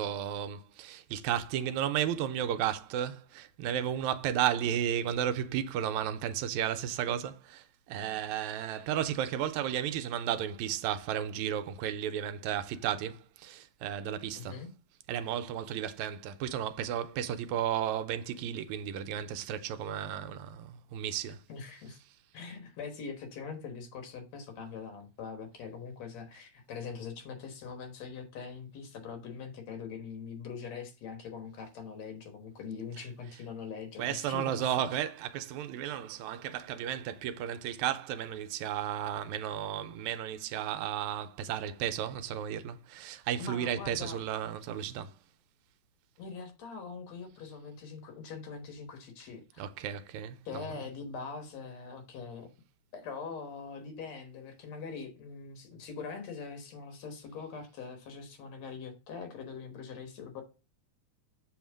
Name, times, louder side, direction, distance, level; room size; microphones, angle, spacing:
voice 1, 0.0-14.6 15.1-21.4 34.0-45.2 49.6-50.8, right 10 dB, 85° right, 1.9 m, -33 dB
voice 2, 14.4-14.7 21.5-22.0 22.3-35.0 43.4-44.2 46.2-49.7 50.5-52.5 52.9-60.4, left 5 dB, 70° left, 2.4 m, -42 dB
7.1 x 3.6 x 6.1 m
omnidirectional pair, 3.4 m